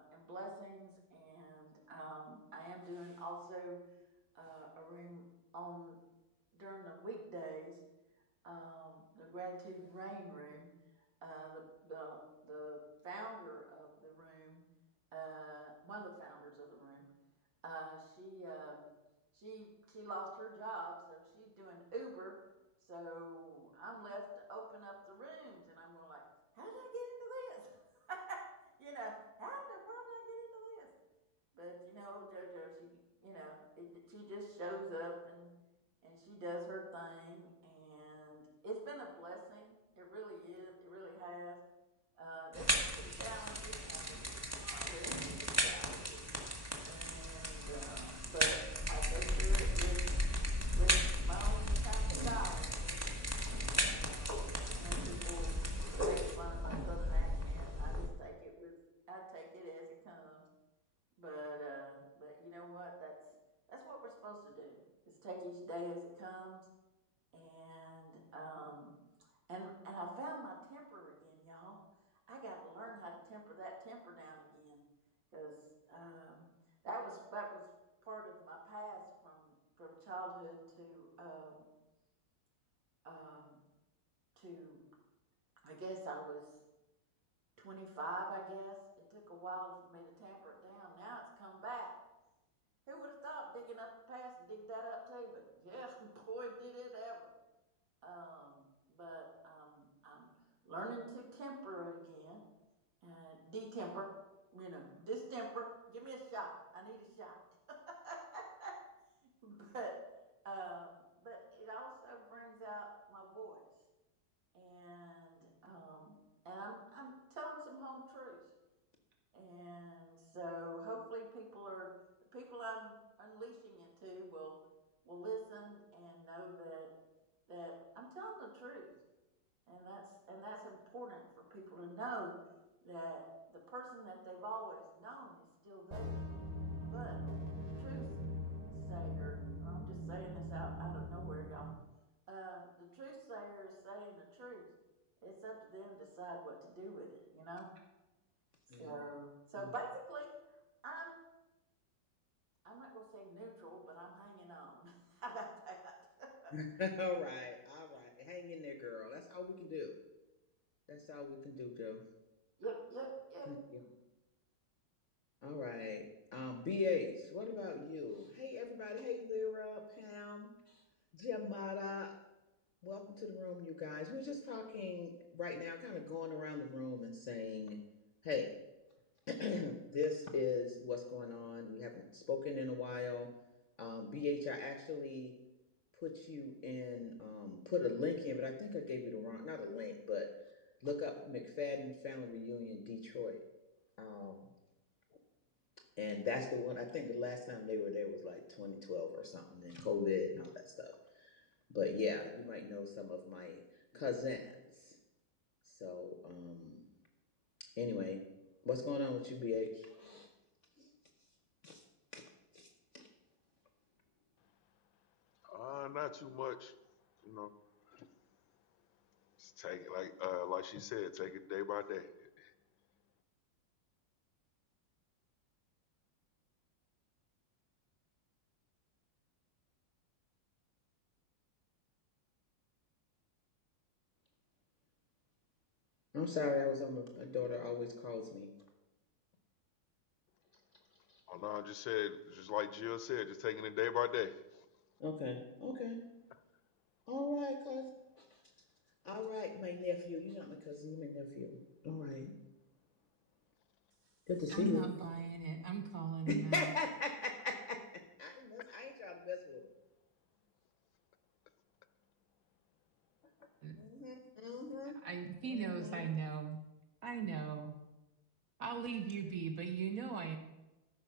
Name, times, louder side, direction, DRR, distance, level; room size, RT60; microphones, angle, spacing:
voice 1, 0.0-3.8 4.3-5.2 5.5-6.0 6.5-7.8 8.4-10.7 11.2-14.6 15.1-17.0 17.6-18.9 19.3-22.4 22.9-26.2 26.5-28.4 28.8-30.9 31.5-35.5 36.0-41.6 42.1-46.2 46.9-48.6 48.9-50.1 50.8-51.0 51.2-53.0 53.8-55.5 56.0-58.8 59.1-60.4 61.2-63.1 63.7-66.6 67.3-68.9 69.5-71.8 72.3-74.8 75.3-75.5 75.9-76.5 76.8-77.7 78.0-81.7 83.0-83.6 84.4-84.8 85.6-86.5 87.6-91.9 92.9-97.3 98.0-100.3 100.6-102.4 103.0-104.1 104.5-107.4 107.7-108.8 109.4-109.9 110.4-113.6 114.5-116.2 116.5-118.4 119.3-121.9 122.3-124.5 125.1-126.9 127.5-128.9 129.7-132.3 132.8-133.2 133.5-136.2 136.8-137.2 137.6-138.1 138.9-141.7 142.3-144.6 145.2-147.7 148.7-150.3 150.8-151.2 152.6-156.5 162.6-163.5 163.8-163.9, right 2 dB, 75° right, 0 dB, 2.7 m, -47 dB
sound 1, 42.5-58.1, left 1 dB, 10° right, 1.1 m, -36 dB
sound 2, 135.9-141.7, equal, 40° right, 0.5 m, -42 dB
voice 2, 156.5-160.0 160.9-162.0 163.5-163.8 165.4-170.8 171.1-172.1 172.8-177.8 178.2-178.5 179.3-183.3 183.8-185.3 185.9-190.3 190.8-193.4 194.0-194.4 196.0-201.4 201.7-203.6 203.9-205.0 205.7-206.8 207.8-208.2 208.6-210.3 210.8-210.9 211.6-211.8 212.1-212.2 212.5-212.7 212.9-213.1 236.1-238.5 241.1-241.2 245.0-246.0 247.1-247.9 248.2-248.4 249.0-251.6 251.8-252.3 254.3-254.8 256.3-259.7 263.8-265.0 265.4-266.0, left 4 dB, 55° left, 5 dB, 0.9 m, -40 dB
voice 3, 215.4-216.7 217.2-217.5 217.9-218.1 219.4-222.1 222.4-222.5 241.3-244.4 258.7-258.8, left 13 dB, 80° left, 14 dB, 1.3 m, -39 dB
voice 4, 254.5-256.7 263.6-263.8 265.0-266.6 267.0-267.7 268.6-270.4, right 7 dB, 60° right, 5 dB, 1.0 m, -39 dB
13.0 x 5.3 x 5.6 m, 0.98 s
omnidirectional pair, 2.1 m